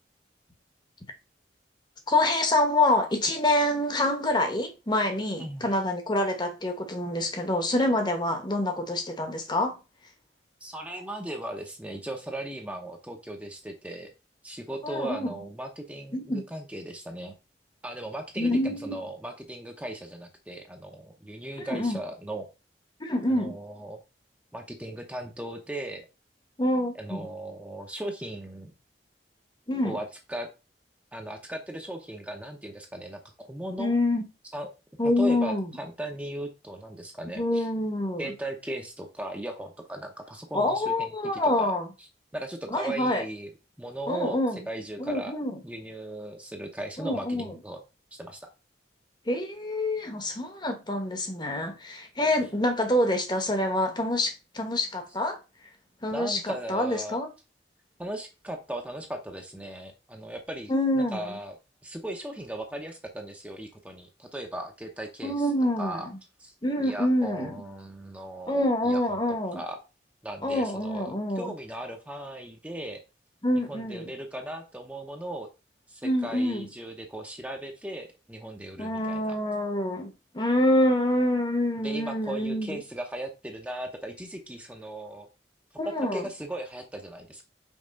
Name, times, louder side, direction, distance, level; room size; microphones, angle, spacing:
voice 1, 2.1-9.8 14.8-15.3 16.1-16.4 18.4-19.0 21.6-22.0 23.0-23.6 26.6-27.3 29.7-30.0 33.8-34.3 35.0-35.7 37.3-38.3 40.5-41.9 42.7-43.2 44.1-44.6 45.0-45.5 47.0-47.5 49.3-55.4 56.0-57.3 60.7-61.3 65.2-66.2 66.6-67.6 68.5-69.6 70.4-71.5 73.4-74.1 76.0-76.7 78.8-82.8 85.8-86.2, left 1 dB, 25° left, 1.1 m, -26 dB
voice 2, 5.4-5.7 10.6-14.1 14.4-17.4 17.8-22.5 23.3-24.0 24.5-26.1 26.9-28.7 29.8-30.5 31.1-34.0 34.5-34.7 35.2-37.7 38.2-41.1 41.6-41.7 42.0-42.1 42.3-43.5 43.8-44.4 44.7-45.3 45.6-47.8 48.1-48.5 56.1-57.2 58.0-61.5 61.8-65.5 65.8-66.1 66.4-66.5 66.8-69.2 69.5-69.8 70.2-73.0 73.7-75.5 75.9-79.4 81.8-85.3 86.1-87.4, right 1 dB, 10° right, 0.8 m, -37 dB
5.5 x 3.6 x 5.2 m
head